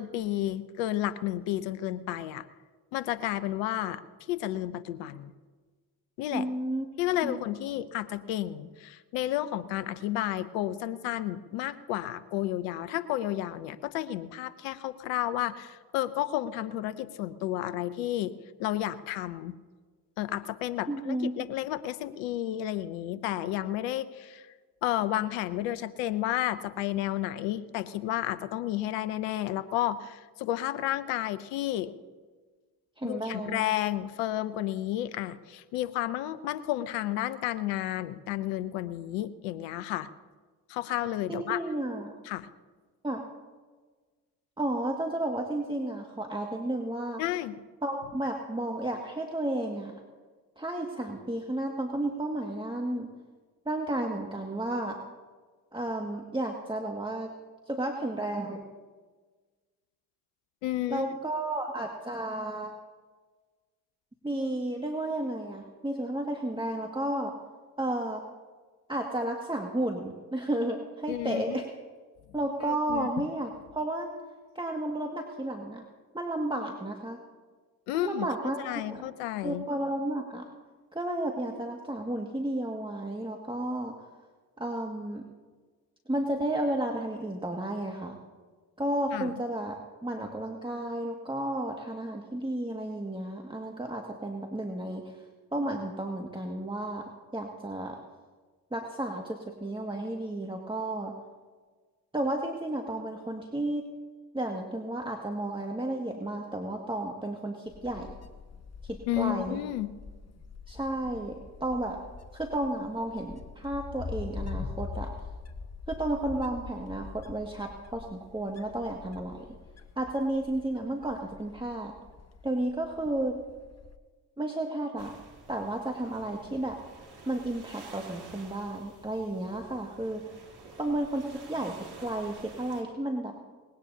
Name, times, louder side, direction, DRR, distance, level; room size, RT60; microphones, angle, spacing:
voice 1, 0.0-2.5 2.9-4.0 4.3-5.3 6.2-6.5 7.0-18.3 18.6-19.6 20.2-24.5 24.8-31.9 33.0-40.1 40.7-41.6 42.3-42.5 47.2-47.6 60.6-61.1 71.1-71.6 72.6-73.1 77.9-78.3 78.6-79.6 89.1-89.3 109.1-110.0, left 13 dB, 85° left, 15 dB, 0.7 m, -31 dB
voice 2, 6.3-6.9 7.2-7.4 20.9-21.3 33.0-33.6 41.3-42.1 43.0-43.2 44.6-47.2 47.8-49.9 50.6-53.1 53.7-55.0 55.7-57.3 57.7-58.6 60.9-62.7 64.2-67.3 67.8-68.2 68.9-71.7 72.3-74.1 74.6-75.9 76.1-77.2 77.9-79.0 79.4-80.5 80.9-83.9 84.6-85.3 86.1-88.2 88.8-95.1 95.5-98.0 98.7-101.1 102.1-103.9 104.3-108.2 108.8-109.6 110.7-112.0 112.3-115.1 115.9-119.5 120.0-121.9 122.4-123.4 124.4-125.1 125.5-126.8 127.3-130.2 130.8-133.4, right 1 dB, 10° right, 1 dB, 1.9 m, -32 dB
Wind, 107.7-124.0, left 4 dB, 35° left, 1.3 m, -44 dB
sound 1, 125.0-132.8, right 3 dB, 60° right, 3.5 m, -50 dB
20.0 x 17.0 x 2.8 m, 1.4 s
hypercardioid pair, 40°, 43 cm